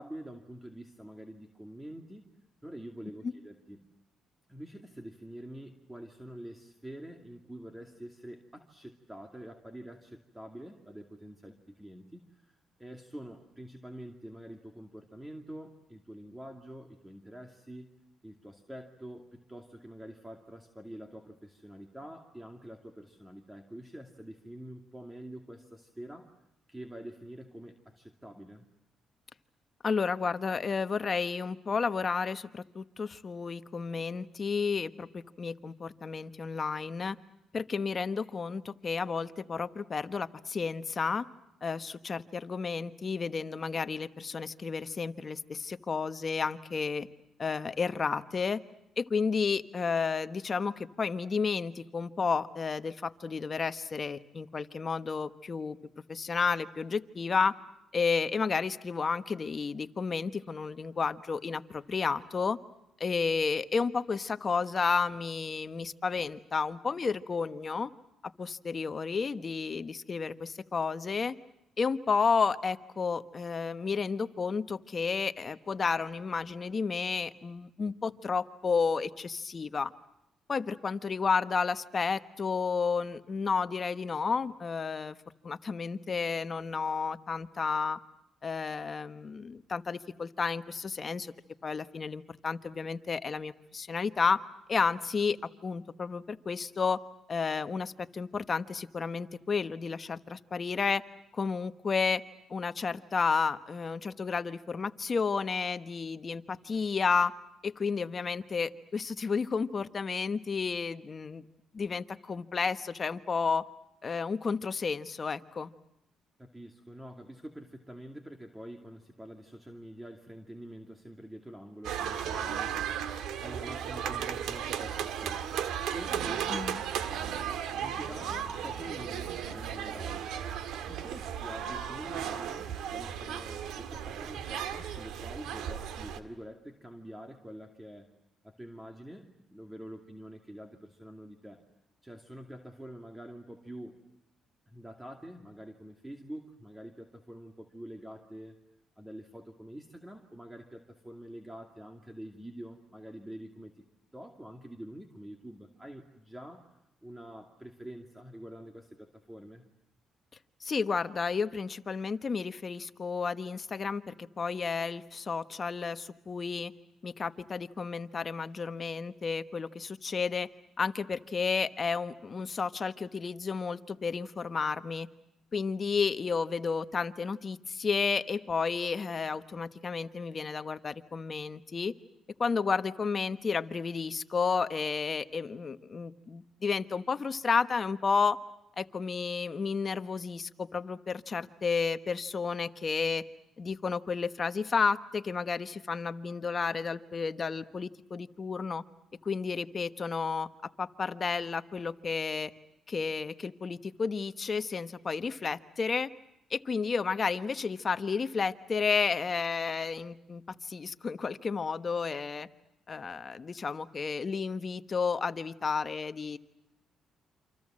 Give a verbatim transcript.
da un punto di vista magari di commenti. Allora io volevo Mh-mh. chiederti, riusciresti a definirmi quali sono le sfere in cui vorresti essere accettata e apparire accettabile da dei potenziali clienti? E sono principalmente magari il tuo comportamento, il tuo linguaggio, i tuoi interessi, il tuo aspetto, piuttosto che magari far trasparire la tua professionalità e anche la tua personalità. Ecco, riusciresti a definirmi un po' meglio questa sfera che vai a definire come accettabile? Allora guarda, ehm, vorrei un po' lavorare soprattutto sui commenti e proprio i c miei comportamenti online, perché mi rendo conto che a volte proprio perdo la pazienza, ehm, su certi argomenti, vedendo magari le persone scrivere sempre le stesse cose, anche, ehm, errate e quindi, ehm, diciamo che poi mi dimentico un po', ehm, del fatto di dover essere in qualche modo più più professionale, più oggettiva. Ehm, e magari scrivo anche dei dei commenti con un linguaggio inappropriato, ehm, e un po' questa cosa mi mi spaventa. Un po' mi vergogno a posteriori di di scrivere queste cose e un po', ecco, ehm, mi rendo conto che, ehm, può dare un'immagine di me, mhmm, un po' troppo eccessiva. Poi per quanto riguarda l'aspetto, n no, direi di no. Ehm, fortunatamente non ho tanta ehm, tanta difficoltà in questo senso, perché poi alla fine l'importante ovviamente è la mia professionalità e anzi, appunto, proprio per questo, ehm, un aspetto importante è sicuramente quello di lasciar trasparire comunque una certa ehm, un certo grado di formazione, di di empatia, e quindi ovviamente questo tipo di comportamenti, mhmm, diventa complesso, cioè un po', ehm, un controsenso, ecco. Capisco, no, capisco perfettamente perché poi quando si parla di social media il fraintendimento è sempre dietro l'angolo, quindi effettivamente hai la massima comprensione per questa sfera. E invece, in generale, cioè tu mi dici, ehm, riusciresti a definire quali sono le tue caratteristiche sulle quali vorresti, tra virgolette, cambiare quella che è la tua immagine, ovvero l'opinione che le altre persone hanno di te? Cioè, sono piattaforme magari un po' più datate, magari come Facebook, magari piattaforme un po' più legate a delle foto come Instagram, o magari piattaforme legate anche a dei video, magari brevi come TikTok, o anche video lunghi come YouTube. Hai già una preferenza riguardante queste piattaforme? Sì, guarda, io principalmente mi riferisco ad Instagram perché poi è il social su cui mi capita di commentare maggiormente quello che succede, anche perché è un un social che utilizzo molto per informarmi. Quindi io vedo tante notizie e poi, eh, automaticamente mi viene da guardare i commenti e quando guardo i commenti rabbrividisco e e, mhmm, mhmm, divento un po' frustrata e un po'. Ecco, mi mi innervosisco proprio per certe persone che dicono quelle frasi fatte, che magari si fanno abbindolare dal pe dal politico di turno e quindi ripetono a pappardella quello che che che il politico dice senza poi riflettere e quindi io magari invece di farli riflettere, ehm, im impazzisco in qualche modo e, ehm, diciamo che li invito ad evitare di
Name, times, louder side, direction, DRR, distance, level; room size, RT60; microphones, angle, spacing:
voice 1, 0.0-2.2 2.6-3.8 4.5-17.9 18.2-26.3 26.7-28.7 116.4-122.9 123.4-126.6 126.9-130.3 130.9-138.1 138.4-141.6 142.0-144.0 144.7-148.6 149.0-153.8 154.1-159.7, right 1 dB, 10° right, 4 dB, 2.5 m, -46 dB
voice 2, 29.8-37.2 37.5-41.2 41.6-47.1 47.4-48.6 49.0-55.8 56.1-57.5 57.9-62.6 63.0-67.9 68.4-71.4 71.8-79.9 80.5-85.2 85.4-88.0 88.4-91.3 91.6-94.4 94.7-95.4 95.6-97.0 97.3-101.0 101.3-102.2 102.5-107.3 107.6-111.4 111.7-113.7 114.0-115.7 126.5-126.8 160.6-166.7 167.0-170.5 170.8-175.1 175.5-181.9 182.4-188.4 188.8-193.2 193.6-198.8 199.2-200.5 200.8-202.5 202.9-206.1 206.5-212.5 212.9-216.4, left 5 dB, 40° left, 11 dB, 1.2 m, -31 dB
sound 1, 121.8-136.2, right 9 dB, 85° right, 1.9 m, -35 dB
28.5 x 26.5 x 7.6 m, 0.85 s
cardioid pair, 90°, 0 cm